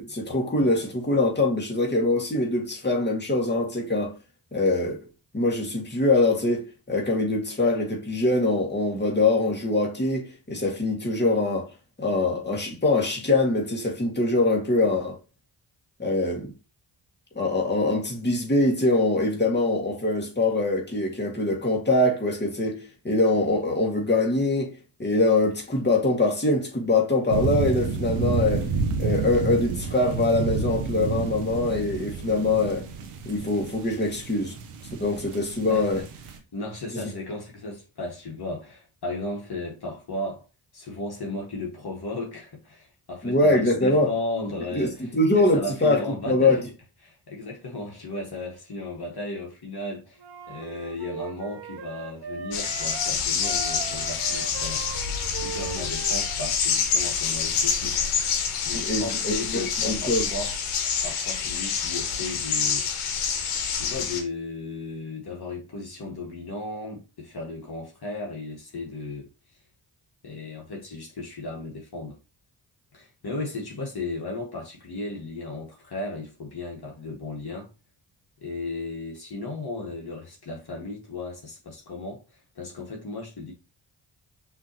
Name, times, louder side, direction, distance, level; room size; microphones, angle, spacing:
voice 1, 0.0-4.2 4.5-5.0 5.3-11.7 12.0-15.2 16.0-16.5 17.4-24.7 25.0-28.7 29.0-32.9 33.3-34.5 35.0-36.0 43.2-44.1 44.7-46.0 46.3-46.6 58.8-60.3, left 2 dB, 20° left, 1.9 m, -23 dB
sound 1, 27.3-36.4, right 5 dB, 90° right, 0.8 m, -30 dB
voice 2, 35.7-36.1 36.5-40.5 40.7-46.7 47.0-50.2 50.5-54.8 55.4-58.0 58.7-60.5 61.0-62.8 63.7-69.3 70.2-72.2 72.9-77.7 78.4-83.5, left 2 dB, 50° left, 1.7 m, -35 dB
Wind instrument woodwind instrument, 50.2-53.1 53.4-56.6, right 6 dB, 50° right, 0.7 m, -38 dB
sound 2, 52.5-64.2, left 6 dB, 85° left, 1.1 m, -27 dB
6.0 x 3.0 x 2.9 m
supercardioid pair, 50°, 50 cm